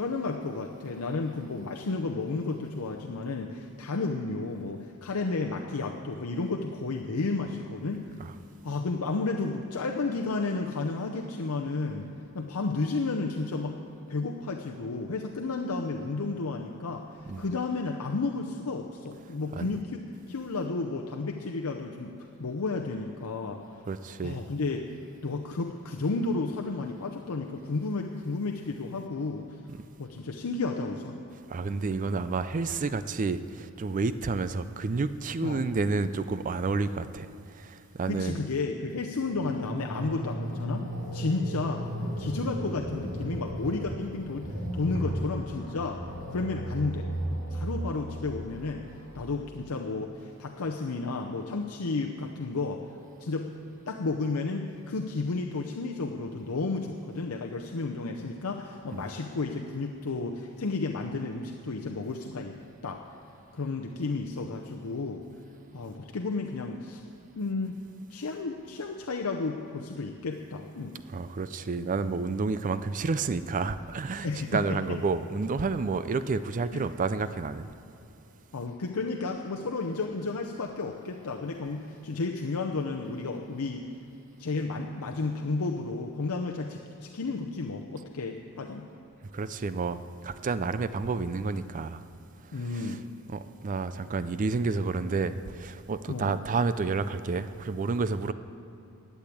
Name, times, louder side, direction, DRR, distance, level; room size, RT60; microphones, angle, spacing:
voice 1, 0.0-8.1 8.6-12.1 12.3-13.8 14.1-17.1 17.4-22.1 22.4-23.6 24.2-24.8 25.2-29.5 30.0-31.2 35.4-35.6 38.0-40.9 41.1-41.9 42.2-46.0 46.3-48.8 49.1-52.8 53.2-53.5 53.9-62.6 62.8-63.0 63.5-65.2 65.7-67.0 67.4-67.8 68.1-71.0 74.2-75.0 76.7-76.9 78.5-83.9 84.4-88.8 92.5-93.0 96.1-96.3, left 3 dB, 80° left, 2 dB, 0.7 m, -32 dB
voice 2, 23.9-24.4 29.7-29.8 31.5-38.4 58.9-59.0 71.1-77.7 89.3-92.0 92.5-93.0 93.3-98.3, right 4 dB, 35° right, 13 dB, 0.4 m, -30 dB
sound 1, 39.3-49.2, right 1 dB, 90° right, 2.5 m, -35 dB
11.5 x 8.4 x 8.5 m, 2.8 s
head